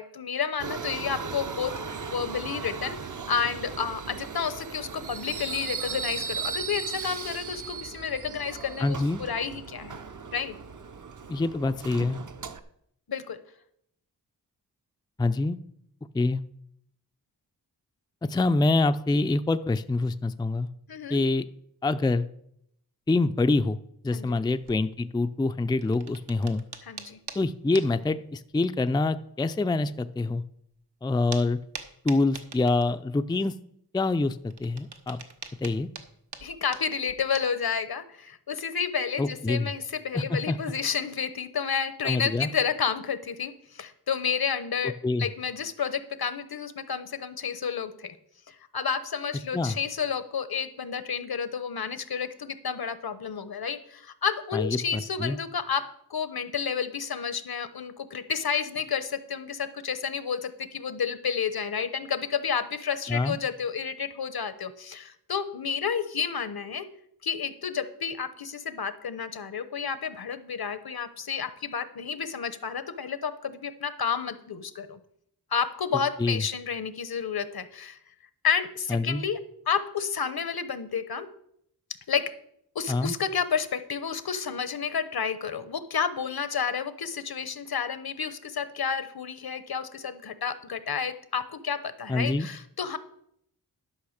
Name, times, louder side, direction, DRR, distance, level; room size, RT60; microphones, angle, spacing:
voice 1, 0.0-1.7 2.1-10.0 10.3-10.6 13.1-13.4 20.9-21.2 24.1-24.4 26.9-27.2 36.4-44.9 45.2-48.1 48.5-55.8 56.1-66.8 67.2-75.0 75.5-78.0 78.4-79.4 79.7-81.3 82.1-82.3 82.7-93.0, left 6 dB, 65° left, 13 dB, 0.9 m, -30 dB
Subway metro underground, 0.6-12.6, right 5 dB, 50° right, 0.8 m, -37 dB
voice 2, 8.8-9.2 11.3-12.2 15.2-15.6 16.1-16.4 18.2-20.7 21.1-21.5 21.8-22.3 23.1-23.8 24.0-26.6 27.4-30.4 31.0-31.6 32.0-33.6 33.9-35.2 35.6-35.9 39.2-39.7 40.1-40.6 42.0-42.5 45.0-45.3 49.5-49.8 54.5-55.4 63.1-63.4 76.2-76.4 78.9-79.2 82.9-83.2 92.1-92.5, left 2 dB, 10° left, 10 dB, 0.4 m, -26 dB
sound 1, 24.5-25.0 25.7-27.4 27.7-27.9 28.5-28.6 30.3-30.4 31.3-31.5 31.7-33.3 34.4-37.6, right 5 dB, 80° right, 1.2 m, -43 dB
12.0 x 5.6 x 6.4 m, 0.72 s
wide cardioid pair, 80°, 39 cm